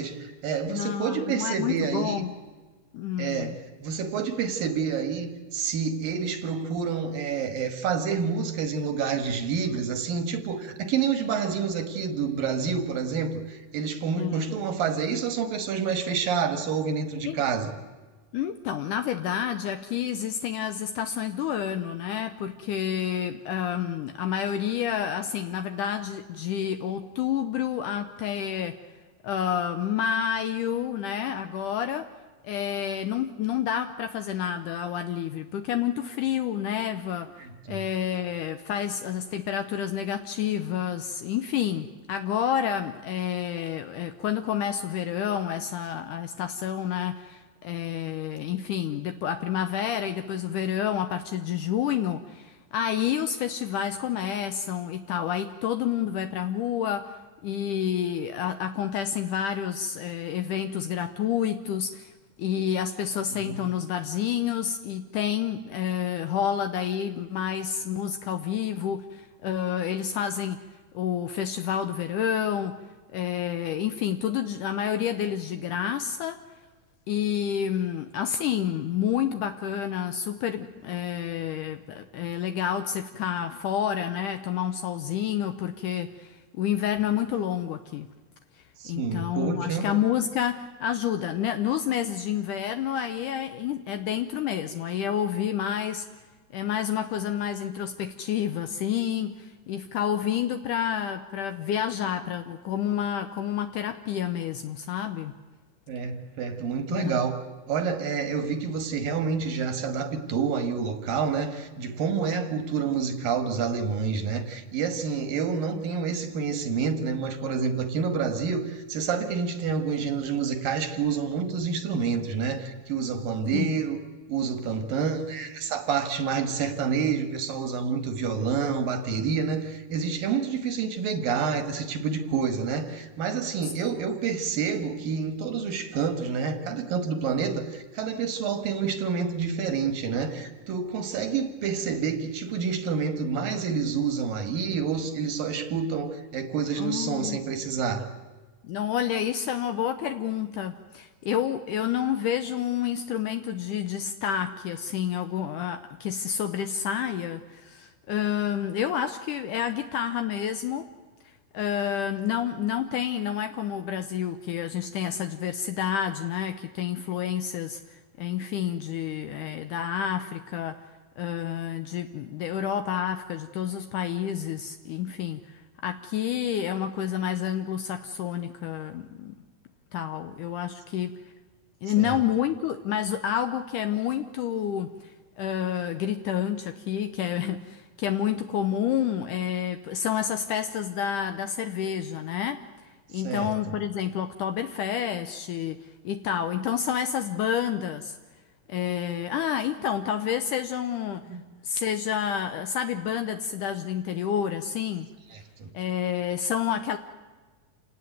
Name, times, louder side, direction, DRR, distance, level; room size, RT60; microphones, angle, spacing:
voice 1, 0.0-2.3 3.2-17.7 37.4-37.8 63.4-63.6 88.8-89.9 105.9-107.4 107.7-124.0 124.3-148.1 182.0-182.2 193.1-193.5 201.3-201.4 205.3-205.7, right 6 dB, 85° right, 8 dB, 3.7 m, -28 dB
voice 2, 0.7-2.3 2.9-3.6 14.2-14.5 17.3-17.4 18.3-28.8 29.2-32.1 32.4-37.3 37.7-57.2 57.4-62.1 62.4-70.6 70.9-72.7 73.1-76.4 77.1-88.1 88.9-96.1 96.5-105.3 106.9-107.2 123.5-123.8 146.8-147.4 148.6-160.9 161.5-170.8 171.2-179.4 179.9-181.2 181.8-192.6 193.1-198.2 198.7-201.2 201.6-205.1 205.7-207.0, left 9 dB, 75° left, 8 dB, 2.3 m, -29 dB
28.0 x 18.0 x 9.4 m, 1.3 s
omnidirectional pair, 3.9 m